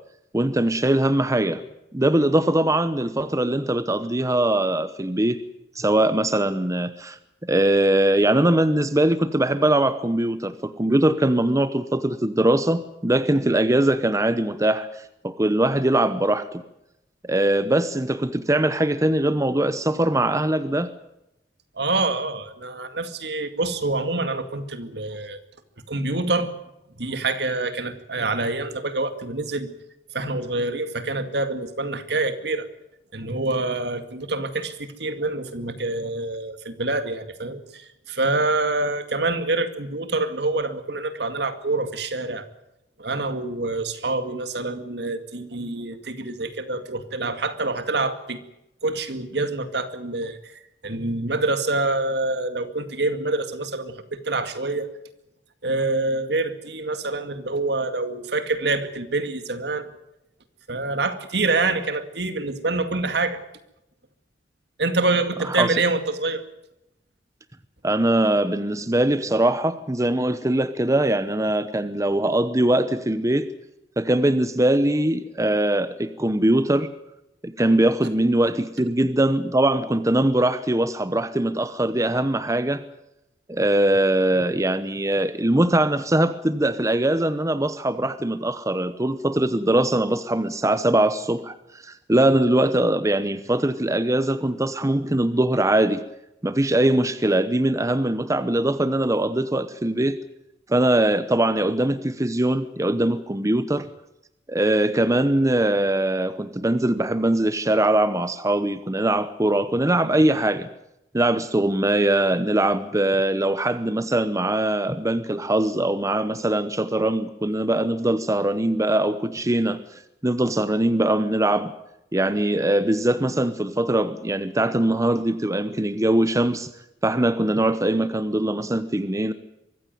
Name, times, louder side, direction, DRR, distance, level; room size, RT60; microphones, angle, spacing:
voice 1, 0.3-1.6 1.9-5.4 5.7-16.6 17.2-20.9 65.4-65.8 67.8-73.5 74.0-76.9 77.4-82.8 83.5-96.0 96.4-100.2 100.7-103.9 104.5-110.7 111.1-121.7 122.1-126.7 127.0-129.3, right 1 dB, 20° right, 12 dB, 0.9 m, -22 dB
voice 2, 21.8-25.4 25.9-26.5 27.0-29.7 30.1-32.7 33.1-42.5 43.0-48.4 48.8-54.9 55.6-59.9 60.7-63.4 64.8-66.4, right 2 dB, 65° right, 10 dB, 2.2 m, -26 dB
23.5 x 15.0 x 9.2 m, 0.87 s
head